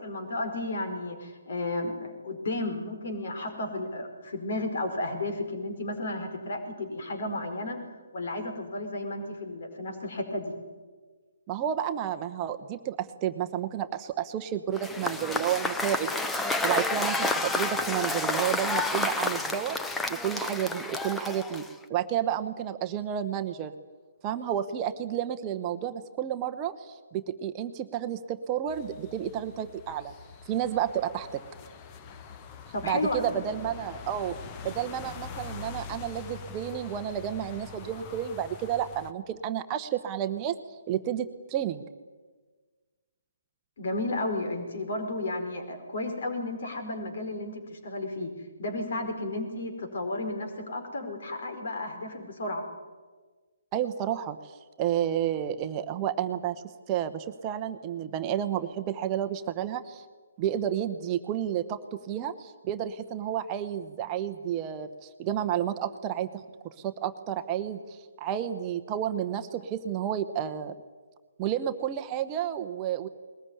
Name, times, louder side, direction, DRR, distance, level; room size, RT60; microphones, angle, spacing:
voice 1, 0.0-7.8 8.1-10.5 32.7-33.4 43.8-48.3 48.6-52.6, left 2 dB, 50° left, 5 dB, 4.8 m, -33 dB
voice 2, 11.5-16.2 16.6-19.8 20.1-21.6 21.9-23.7 24.2-30.1 30.5-31.4 32.8-34.4 34.6-40.6 40.9-41.8 53.7-60.0 60.4-70.7 71.4-73.1, right 10 dB, 25° right, 6 dB, 1.0 m, -31 dB
Cheering / Applause / Crowd, 14.8-21.8, left 2 dB, 5° left, 0.9 m, -30 dB
sound 1, 28.7-39.1, left 6 dB, 25° left, 1.2 m, -44 dB
21.0 x 20.0 x 9.8 m, 1.4 s
figure-of-eight pair, 135°, 0 cm